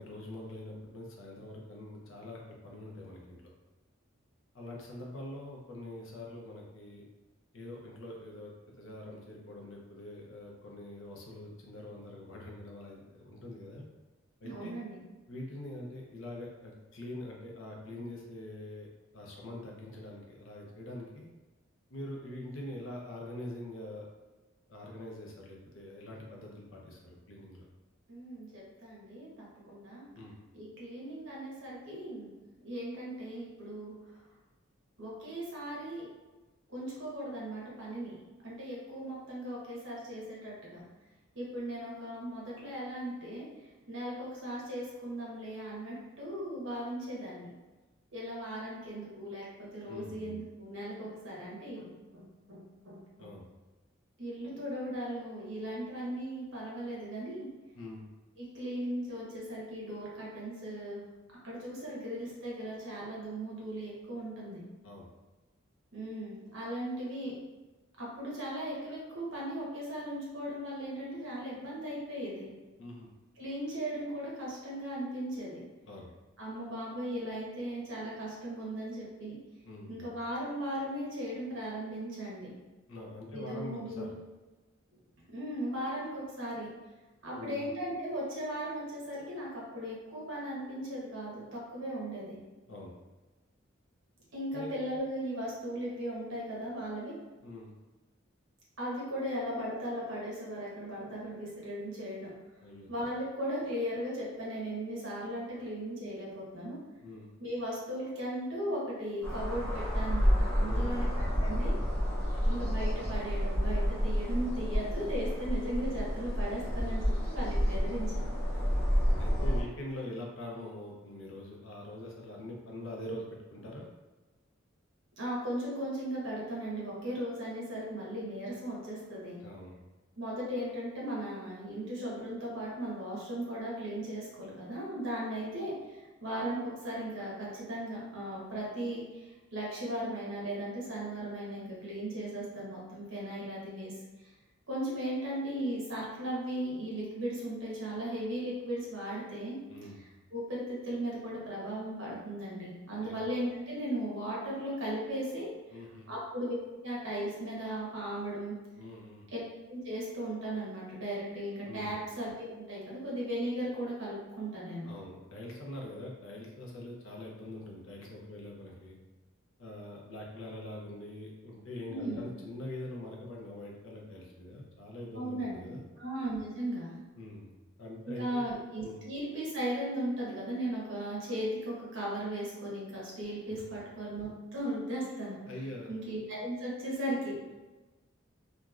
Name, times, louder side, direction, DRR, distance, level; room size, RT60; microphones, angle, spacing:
voice 1, 0.0-3.4 4.5-7.0 7.5-8.5 8.8-13.9 14.4-14.8 15.3-21.3 21.9-24.1 24.7-27.7 30.1-30.3 49.9-50.4 53.2-53.5 57.7-58.1 64.8-65.1 72.8-73.1 75.9-76.1 79.6-80.0 82.9-84.1 87.3-87.7 92.7-92.9 94.5-94.7 97.4-97.7 102.6-102.9 107.0-107.3 110.6-111.2 112.3-112.6 116.6-116.7 118.5-118.7 119.2-123.9 129.4-129.7 149.7-150.0 153.0-153.2 155.7-156.1 158.8-159.3 161.7-161.9 164.8-169.0 169.6-175.8 177.2-177.5 177.8-178.4 178.8-179.0 183.5-183.8 185.5-185.9, left 1 dB, 70° left, -1 dB, 0.6 m, -44 dB
voice 2, 14.4-15.0 28.1-30.0 30.5-32.3 32.6-33.9 35.0-36.1 36.7-38.2 38.4-40.8 41.3-43.4 43.9-47.5 48.1-53.4 54.2-57.5 58.4-61.0 61.4-64.6 65.9-67.3 68.0-72.5 73.4-75.6 76.4-79.4 79.9-82.5 83.3-84.2 85.3-86.7 87.2-92.4 94.3-97.1 98.8-102.3 102.9-106.8 107.4-111.1 111.4-111.7 112.4-118.1 125.2-129.4 130.2-143.9 144.7-149.6 150.3-155.5 156.1-156.5 156.8-158.5 159.3-159.4 159.7-164.9 171.9-172.3 175.1-175.6 176.0-176.9 178.0-185.4 185.9-187.4, right 1 dB, 65° right, -5 dB, 1.0 m, -37 dB
sound 1, 109.2-119.6, equal, 10° left, 0.6 m, -29 dB
3.0 x 2.4 x 2.4 m, 1.2 s
head